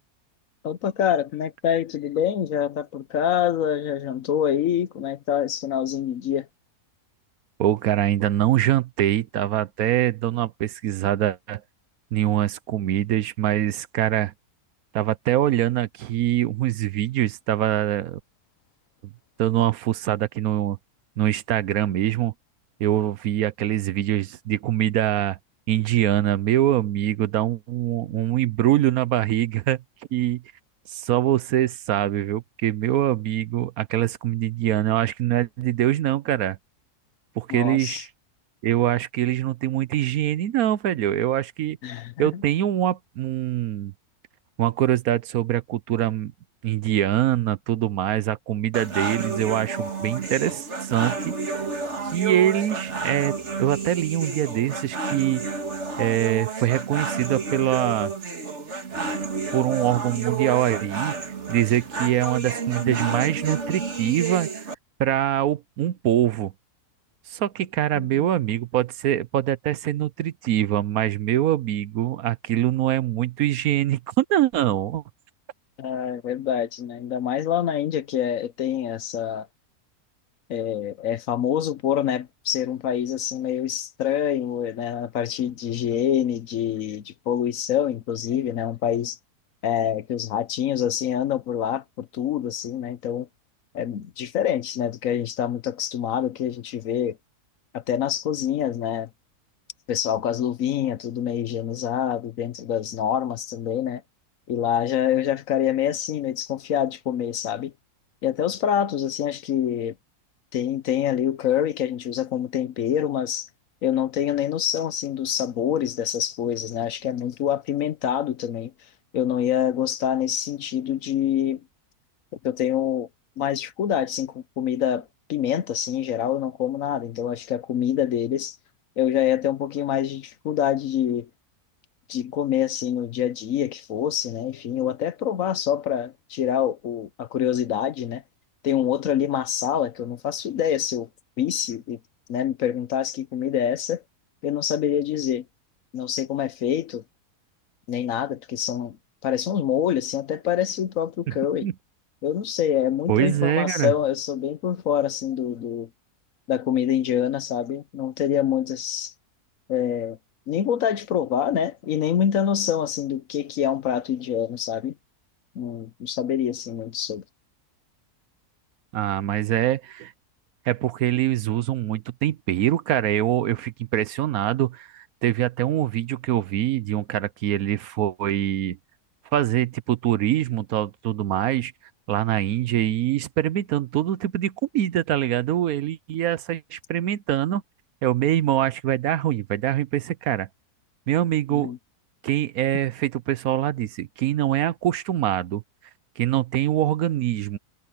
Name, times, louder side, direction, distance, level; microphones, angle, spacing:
voice 1, 0.6-6.5 37.5-38.0 41.8-42.4 67.9-68.3 75.8-79.5 80.5-89.2 89.6-93.3 93.7-97.2 97.7-99.1 99.9-104.0 104.5-107.7 108.2-109.9 110.5-113.5 113.8-118.7 119.1-121.6 122.4-123.1 123.4-128.6 129.0-131.3 132.1-138.2 138.6-141.1 141.4-142.0 142.3-144.0 144.4-145.4 145.9-147.0 147.9-149.0 149.2-151.7 152.2-155.9 156.5-159.1 159.7-160.2 160.5-164.9 165.6-167.2 191.5-191.8, left 9 dB, 65° left, 1.1 m, -26 dB
voice 2, 7.6-11.6 12.1-14.3 14.9-18.2 19.4-20.8 21.2-22.3 22.8-25.4 25.7-29.8 30.1-30.4 30.9-36.6 37.4-38.1 38.6-41.8 42.2-43.9 44.6-46.3 46.6-51.3 52.0-55.5 56.0-58.1 59.5-61.2 61.5-64.7 65.0-66.5 67.3-75.0 151.3-151.4 151.6-151.7 153.1-153.9 168.9-170.1 170.7-178.8 179.3-181.7 182.1-187.6 188.0-190.5 191.1-191.7 192.2-195.6 196.2-197.6, right 12 dB, 70° right, 1.1 m, -24 dB
sound 1, 48.7-64.7, right 5 dB, 45° right, 2.2 m, -30 dB
omnidirectional pair, 1.6 m